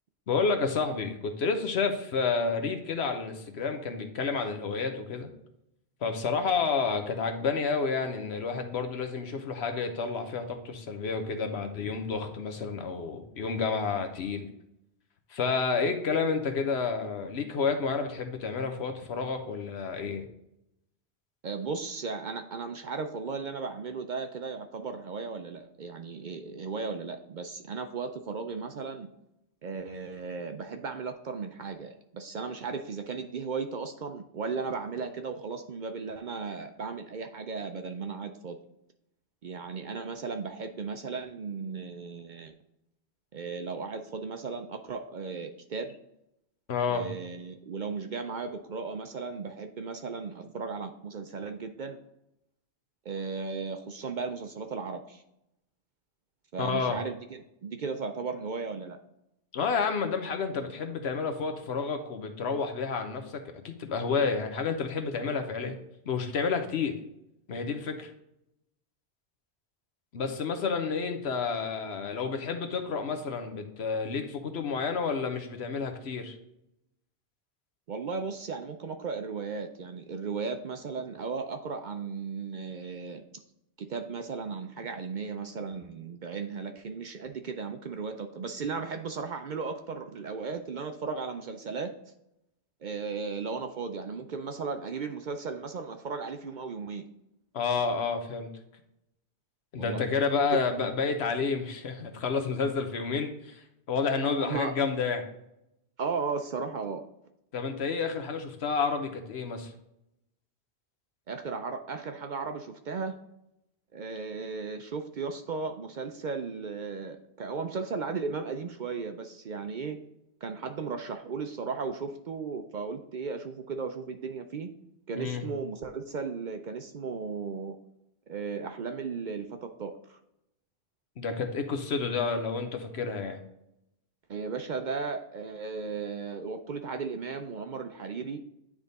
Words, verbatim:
بقول لك يا صاحبي، كنت لسه شايف آه، ريل كده على الانستجرام كان بيتكلم عن الهوايات وكده. فبصراحة كانت عجباني قوي، يعني ان الواحد برضو لازم يشوف له حاجة يطلع فيها طاقته السلبية وكده بعد يوم ضغط مثلا او يوم جامعة تقيل. فايه الكلام انت كده؟ ليك هوايات معينة بتحب تعملها في وقت فراغك ولا ايه؟ آه، بص يعني انا انا مش عارف والله اللي انا بعمله ده كده يعتبر هوايه ولا لا، يعني إيه هوايه ولا لا. بس انا في وقت فراغي مثلا أه بحب اعمل اكتر من حاجه، بس انا مش عارف اذا كانت دي هوايتي اصلا ولا انا بعملها كده وخلاص من باب اللي انا بعمل اي حاجه بدل ما انا قاعد فاضي. يعني انا مثلا بحب مثلا أه آه، لو قاعد فاضي مثلا اقرا أه كتاب. اه. أه ولو مش جاي معايا بقراءه مثلا بحب مثلا اتفرج على مسلسلات جدا، آه، خصوصا بقى المسلسلات العربي. فمش عارف اه. دي كده دي كده تعتبر هواية ولا لا. اه يا عم، ما دام حاجة انت بتحب تعملها في وقت فراغك وبتروح بيها عن نفسك اكيد تبقى هواية، يعني حاجة انت بتحب تعملها فعليا مش بتعملها كتير. ما هي دي الفكرة. بس مثلا ايه انت لو بتحب تقرأ مثلا بت... ليك في كتب معينة ولا مش بتعملها كتير؟ والله بص، يعني ممكن اقرا الروايات، يعني الروايات مثلا او اقرا عن آه، كتاب مثلا عن حاجة علمية مثلا بعينها، لكن مش قد كده، يعني ممكن روايات اكتر. بس اللي انا بحب صراحة اعمله اكتر في الاوقات اللي انا اتفرج على مسلسلات. آه، لو انا فاضي يعني ممكن مثلا اجيب المسلسل مثلا اتفرج عليه في يوم او يومين. اه اه فهمتك. ده انت والله كده بقى بقى بايت عليه مش هتخلص مسلسل في يومين. واضح ان هو بيبقى حاجات اه جامدة يعني. اه الصراحة اه. طب انت ايه اخر حاجة شفتها عربي كانت ايه مثلا؟ اخر عر... اخر حاجة عربي شفتها، آه، شفت يا اسطى مسلسل، آه، كان هو مسلسل لعادل امام قديم شويه، بس يعني ايه، كان حد مرشحه لي الصراحه وشفته فقلت ايه اشوفه كده واشوف الدنيا فيه. كان امم. اسمه مسلسل كان اسمه آه، احلام الفتى الطائر. ده كانت ايه قصته ده لو انت فاكرها يعني؟ يا باشا ده آه، هو بطولة عادل امام وعمر الحريري.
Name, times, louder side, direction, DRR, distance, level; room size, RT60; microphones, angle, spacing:
voice 1, 0.3-5.3 6.0-14.5 15.3-20.2 46.7-47.1 56.6-57.0 59.5-65.8 66.1-66.9 67.5-68.1 70.1-76.4 97.5-98.5 99.7-103.6 103.9-105.2 107.5-109.7 125.2-125.4 131.2-133.4, left 5 dB, 75° left, 6 dB, 1.1 m, -30 dB
voice 2, 21.4-29.1 29.6-38.6 39.4-42.5 43.3-45.9 46.9-52.0 53.0-55.2 56.5-59.0 77.9-83.2 83.8-91.9 92.8-97.1 99.8-100.0 100.5-100.6 104.4-104.7 106.0-107.0 111.3-113.2 113.9-120.0 120.4-124.7 125.1-127.8 128.3-130.2 134.3-138.4, right 5 dB, 55° right, 6 dB, 0.6 m, -36 dB
9.8 x 3.5 x 4.0 m, 0.82 s
omnidirectional pair, 1.1 m